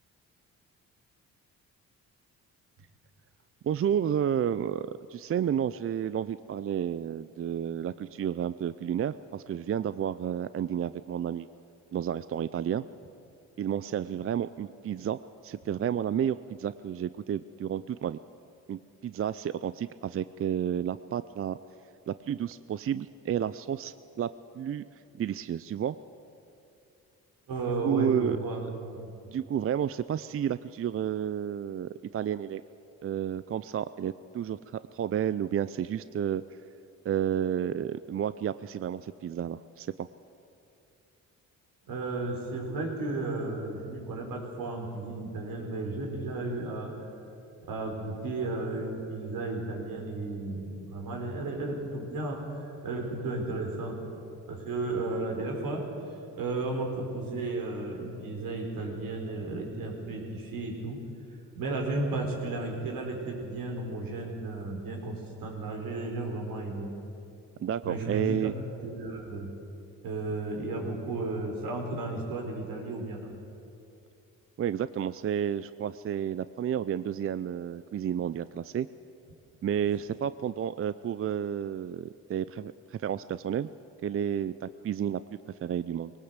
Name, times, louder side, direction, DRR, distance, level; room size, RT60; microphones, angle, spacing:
voice 1, 3.6-11.5 11.9-12.8 13.6-18.2 18.7-21.6 22.1-24.3 24.6-24.8 25.1-26.0 27.8-28.7 29.3-32.6 33.0-36.4 37.0-39.9 67.6-68.5 74.6-78.9 79.6-83.7 84.0-85.2 85.6-86.1, right 9 dB, 40° right, 15 dB, 0.5 m, -31 dB
voice 2, 27.5-28.6 28.9-29.1 41.9-47.1 47.7-54.0 54.5-55.9 56.4-61.0 61.5-66.9 67.8-68.5 68.8-69.5 70.0-73.4, right 2 dB, 75° right, 1 dB, 4.6 m, -34 dB
19.5 x 18.0 x 8.1 m, 2.6 s
cardioid pair, 70°, 35 cm